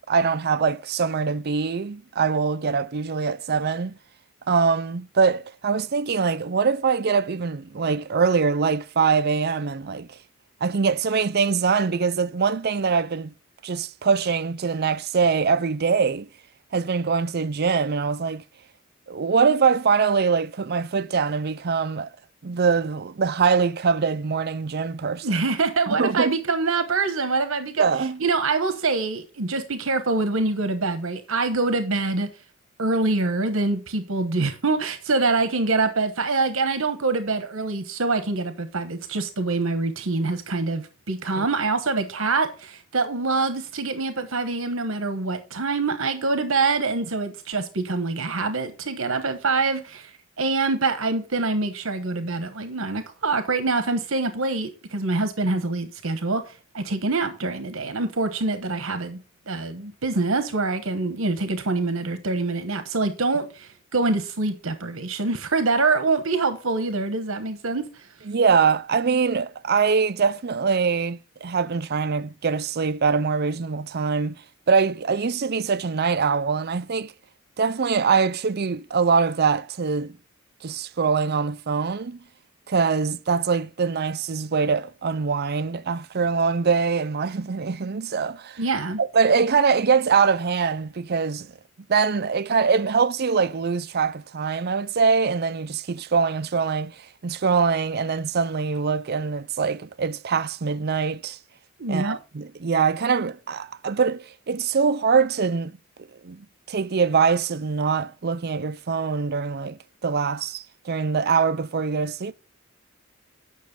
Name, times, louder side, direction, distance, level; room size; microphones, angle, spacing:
voice 1, 0.1-4.0 4.5-10.1 10.6-13.3 13.6-16.3 16.7-18.4 19.1-22.1 22.4-25.4 25.9-26.4 27.8-28.2 41.4-41.5 68.3-74.4 74.7-77.1 77.6-80.1 80.6-82.2 82.7-88.6 89.0-91.5 91.9-96.9 97.2-101.4 101.9-105.7 106.2-112.3, right 5 dB, 50° right, 0.5 m, -23 dB
voice 2, 25.2-32.3 32.8-59.2 59.5-67.8 88.6-89.0 101.8-102.2, right 3 dB, 75° right, 1.1 m, -25 dB
9.5 x 6.2 x 5.2 m
head